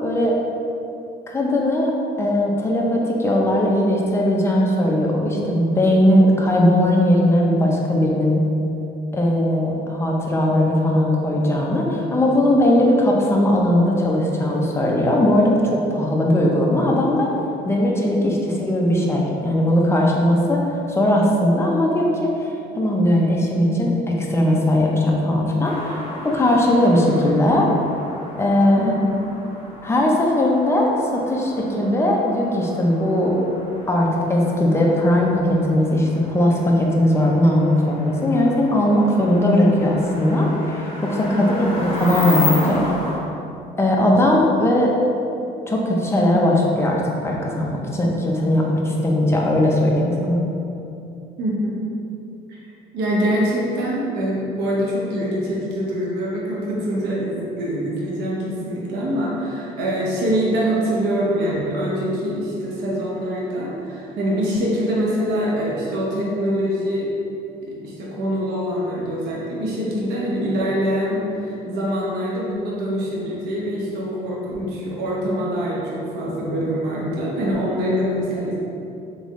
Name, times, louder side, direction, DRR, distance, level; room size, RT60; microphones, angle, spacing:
voice 1, 0.0-0.4 1.3-1.9 2.2-8.4 9.1-17.3 17.6-27.7 28.4-28.9 29.8-33.4 33.9-42.8 43.8-44.9 45.7-50.4, left 1 dB, 15° left, -2 dB, 0.6 m, -19 dB
sound 1, 25.6-43.2, left 1 dB, 35° left, 1.1 m, -33 dB
voice 2, 28.8-29.1 41.3-41.7 51.4-51.8 52.5-52.6 52.9-67.1 67.6-78.6, equal, 90° right, -4 dB, 0.9 m, -24 dB
3.8 x 3.5 x 3.1 m, 2.8 s
cardioid pair, 110°, 17 cm